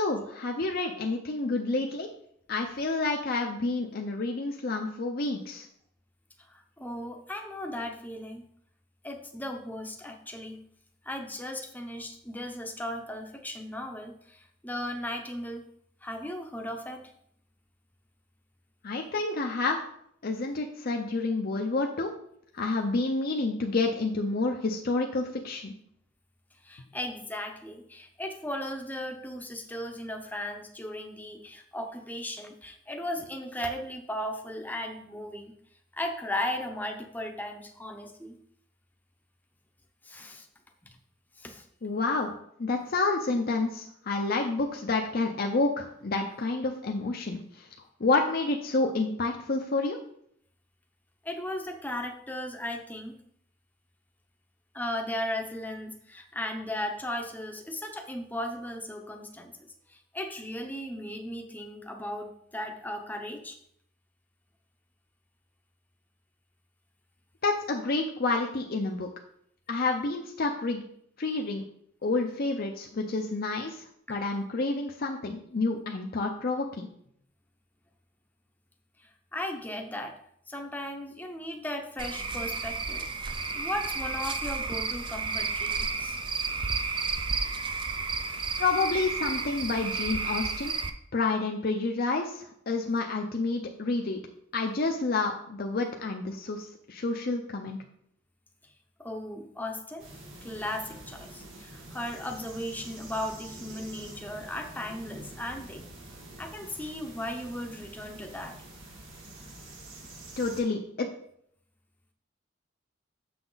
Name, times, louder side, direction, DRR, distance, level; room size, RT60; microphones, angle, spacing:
voice 1, 0.0-2.1 2.5-5.7 18.8-19.8 20.2-22.1 22.5-25.7 41.8-42.3 42.6-47.7 48.0-50.0 67.4-69.1 69.7-70.8 71.2-71.6 72.0-76.9 88.6-90.7 91.1-94.2 94.5-97.8 110.4-111.1, left 3 dB, 50° left, 2 dB, 0.6 m, -29 dB
voice 2, 6.5-8.4 9.0-10.6 11.1-15.6 16.0-17.1 26.6-35.5 35.9-38.3 40.0-40.5 40.8-41.0 41.4-41.6 51.2-53.2 54.7-59.5 59.9-63.6 74.1-74.2 79.0-80.2 80.5-86.2 99.0-100.1 100.4-105.8 106.4-108.6, left 1 dB, 10° left, 4 dB, 0.7 m, -36 dB
Cricket / Frog, 82.0-90.9, right 4 dB, 25° right, 0.4 m, -32 dB
sound 1, 100.0-110.6, right 1 dB, 75° right, 2.7 m, -47 dB
6.8 x 5.9 x 3.9 m, 0.69 s
head